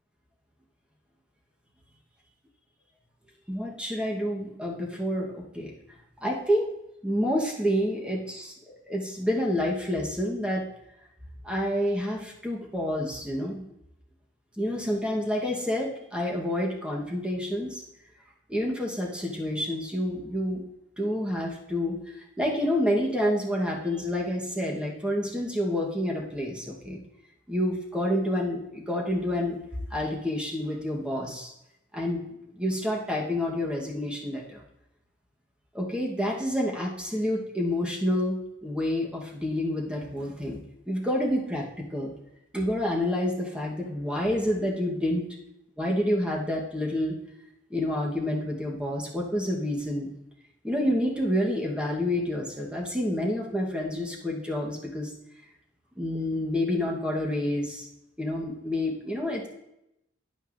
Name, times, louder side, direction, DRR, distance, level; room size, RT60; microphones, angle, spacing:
voice 1, 3.5-5.7 6.2-6.7 7.0-10.6 11.4-13.6 14.6-17.8 18.5-20.6 21.0-27.0 27.5-29.6 29.9-31.5 31.9-32.2 32.5-34.6 35.7-38.4 38.6-40.6 40.9-42.1 42.5-45.3 45.8-47.2 47.7-50.1 50.6-55.1 56.0-57.9 58.2-59.5, left 1 dB, 5° right, -2 dB, 1.1 m, -28 dB
10.0 x 9.0 x 2.6 m, 0.86 s
head